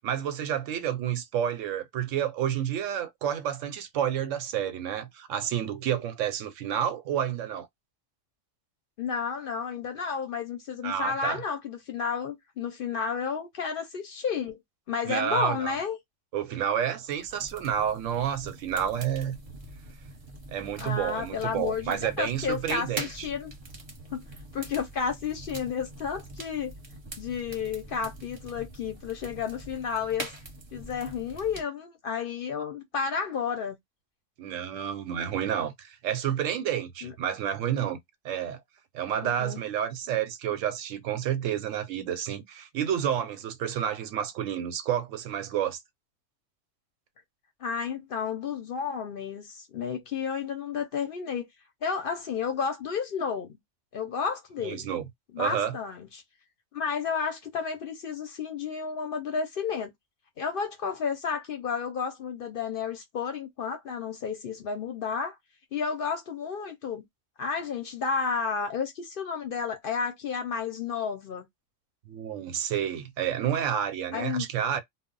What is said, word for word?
Mas você já teve algum spoiler? Porque hoje em dia corre bastante spoiler da série, né? Assim, do que acontece no final ou ainda não? Não, não, ainda não, mas não precisa me Ah, falar tá. não, que do final no final eu quero assistir. Mas é Não, bom, não. né? O final é sensacional. Nossa, o final é é muito bom, é Ah, pelo muito bom. amor de Mas é Deus, bem porque eu ficar surpreendente. assistindo, porque eu ficar assistindo esse tanto de, de capítulo aqui pra chegar no final e se fizer ruim, eu não- aí eu paro agora. Não, não é ruim não. É surpreendente, mas não é ruim não. É, é uma das Uhum. melhores séries que eu já assisti com certeza na vida, assim. E dos homens, dos personagens masculinos, qual que você mais gosta? Ah, então, dos homens, meio que eu ainda não determinei. Eu, assim, eu gosto do Snow. Eu gosto O dele Snow. Aham. bastante. Mas eu acho que também preciso, sim, de um amadurecimento. Eu vou te confessar que, igual, eu gosto muito da Daenerys por enquanto, né? Eu não sei se isso vai mudar. E eu gosto muito. Ai, gente, da. Eu esqueci o nome dela. É a que é a mais nova. Hum, sei. É, não é a Arya, né? Acho que é a Arya.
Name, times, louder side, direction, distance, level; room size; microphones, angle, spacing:
voice 1, 0.0-7.7 10.8-11.4 15.0-15.8 16.3-19.4 20.5-23.3 34.4-38.0 38.2-38.6 38.9-45.8 54.6-55.0 55.4-55.8 72.1-74.8, right 9 dB, 90° right, 0.9 m, -30 dB
voice 2, 9.0-14.6 14.9-16.0 20.8-23.5 24.1-24.3 24.5-26.7 27.2-30.3 30.7-33.8 37.0-37.1 39.2-39.6 47.6-51.5 51.8-53.6 53.9-54.9 55.3-56.2 56.7-59.9 60.4-65.4 65.7-67.1 67.4-71.5 74.1-74.5, left 6 dB, 60° left, 0.6 m, -32 dB
sound 1, 17.1-31.6, right 2 dB, 35° right, 0.7 m, -43 dB
2.1 x 2.0 x 3.6 m
omnidirectional pair, 1.3 m